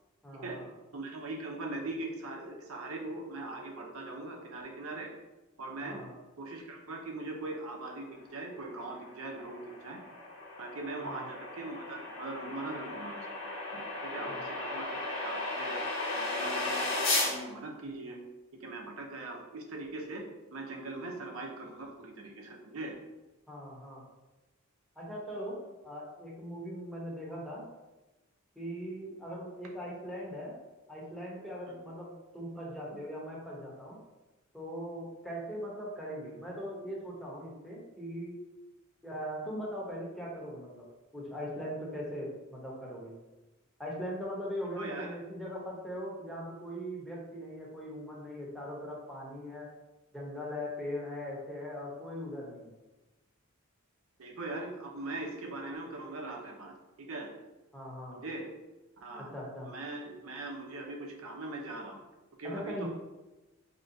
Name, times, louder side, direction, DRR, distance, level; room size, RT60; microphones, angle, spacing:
voice 1, 0.2-0.7 5.8-6.2 11.0-11.3 14.2-14.5 23.5-24.0 25.0-27.6 28.5-30.5 30.9-34.0 34.5-38.4 39.0-40.9 41.1-43.1 43.8-49.7 50.1-52.7 57.7-58.2 59.2-59.7 62.4-62.9, equal, ahead, -4 dB, 0.9 m, -40 dB
voice 2, 0.9-5.1 5.6-6.0 6.4-10.0 10.6-15.8 16.1-18.2 18.6-20.2 20.5-23.0 32.9-33.0 44.7-45.2 54.2-57.3 58.1-58.4 59.0-59.3 59.6-62.0 62.4-62.9, right 2 dB, 80° right, 1 dB, 0.7 m, -41 dB
sound 1, 8.7-17.3, left 2 dB, 65° left, 1.4 m, -35 dB
4.5 x 2.9 x 2.6 m, 1.1 s
head